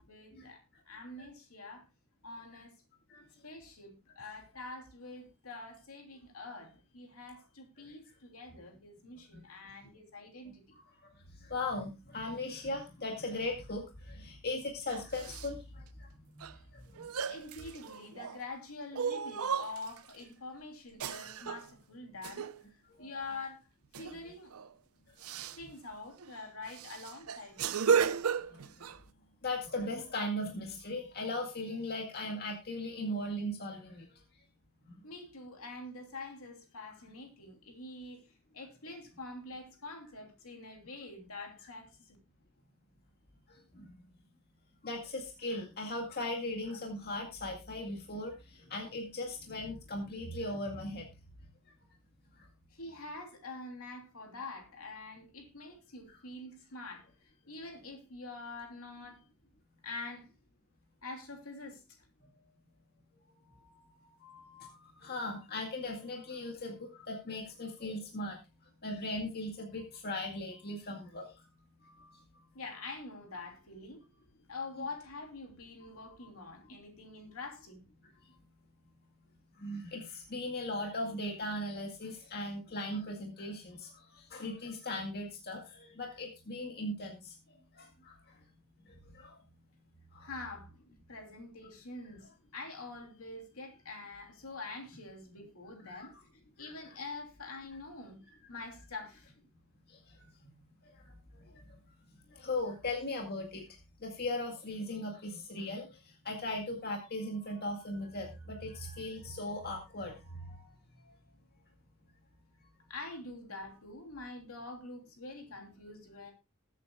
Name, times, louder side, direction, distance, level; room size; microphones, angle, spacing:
voice 1, 0.0-1.8 2.2-2.8 3.4-10.6 17.2-22.5 23.0-23.6 23.9-24.5 25.6-28.0 35.0-38.2 38.5-42.2 52.7-59.2 59.8-60.3 61.0-61.8 72.5-74.0 74.5-77.8 90.2-96.2 96.6-99.3 112.9-116.3, left 3 dB, 75° left, 3.0 m, -46 dB
voice 2, 11.0-16.1 16.3-16.4 16.7-17.0 21.4-21.5 22.9-23.2 25.1-25.4 28.5-28.9 29.4-34.1 34.9-35.0 43.5-44.0 44.8-51.1 52.3-52.5 56.1-56.2 63.4-68.4 68.8-71.5 71.8-72.4 74.8-74.9 79.6-88.4 88.9-89.4 90.1-90.3 95.8-96.2 96.6-96.7 99.9-100.5 100.8-101.8 102.3-110.7 111.0-111.1, left 1 dB, 50° left, 2.0 m, -39 dB
sound 1, 14.9-15.5 16.4-16.5 17.0-18.4 18.9-20.1 21.0-21.7 22.2-22.6 23.9-24.2 24.5-24.7 25.2-25.6 26.2-26.3 26.7-29.0, right 6 dB, 80° right, 0.6 m, -34 dB
21.0 x 8.3 x 2.3 m
head